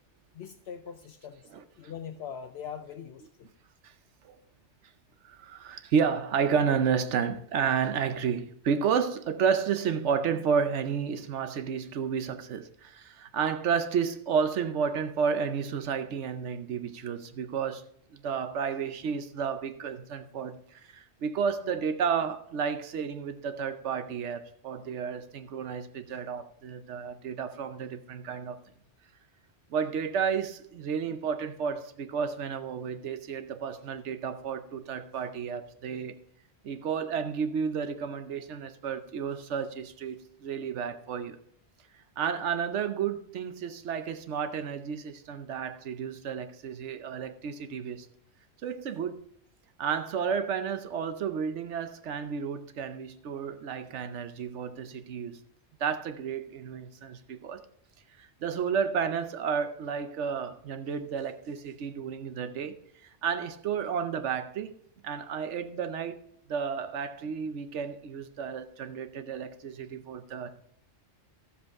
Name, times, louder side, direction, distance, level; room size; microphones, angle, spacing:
voice 1, 0.3-3.5, left 7 dB, 70° left, 0.8 m, -42 dB
voice 2, 5.3-17.8 18.2-28.6 29.7-36.2 36.6-41.4 42.2-48.1 48.6-49.2 49.8-55.4 55.8-57.6 58.2-62.8 63.0-64.7 65.0-66.2 66.5-70.6, right 6 dB, 85° right, 1.0 m, -31 dB
12.5 x 7.7 x 3.6 m
omnidirectional pair, 1.2 m